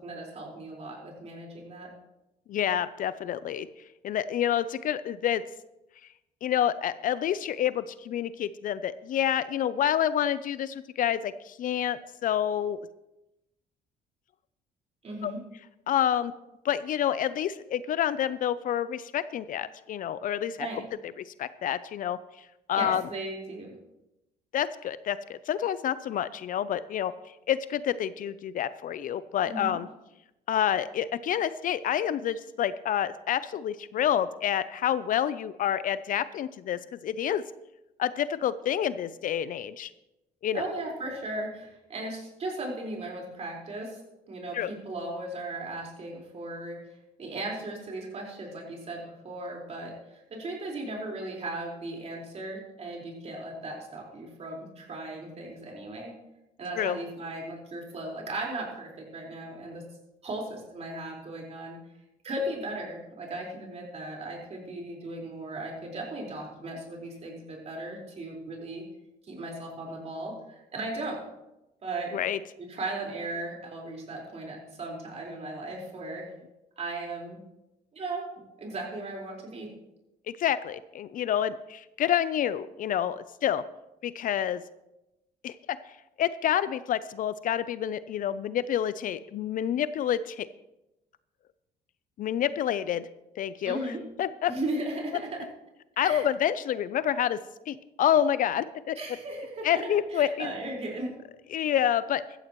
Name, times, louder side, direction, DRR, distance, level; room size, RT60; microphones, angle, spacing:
voice 1, 0.0-1.9 15.0-15.4 20.6-20.8 22.7-23.8 29.4-29.8 40.5-44.0 44.3-46.8 47.2-56.2 56.6-59.8 60.2-61.8 62.2-68.8 69.2-71.2 71.8-72.2 72.6-76.3 76.8-77.4 77.9-78.3 78.6-79.7 93.6-94.0 94.5-95.5 96.0-96.2 98.9-101.2, right 2 dB, 40° right, -1 dB, 4.6 m, -37 dB
voice 2, 2.5-3.7 4.0-5.4 6.4-12.8 15.2-15.3 15.9-16.3 16.6-20.7 21.3-22.2 22.7-23.0 24.5-27.1 27.5-29.9 30.5-37.4 38.0-39.9 40.4-40.6 44.5-44.7 56.8-57.0 72.1-72.4 80.4-83.6 84.0-84.6 85.4-85.8 86.2-90.5 92.2-93.1 93.4-93.8 94.2-94.5 96.0-97.4 97.7-99.0 99.6-100.5 101.5-102.2, left 10 dB, 55° left, 15 dB, 0.5 m, -28 dB
15.5 x 14.0 x 3.1 m, 0.94 s
cardioid pair, 110°, 17 cm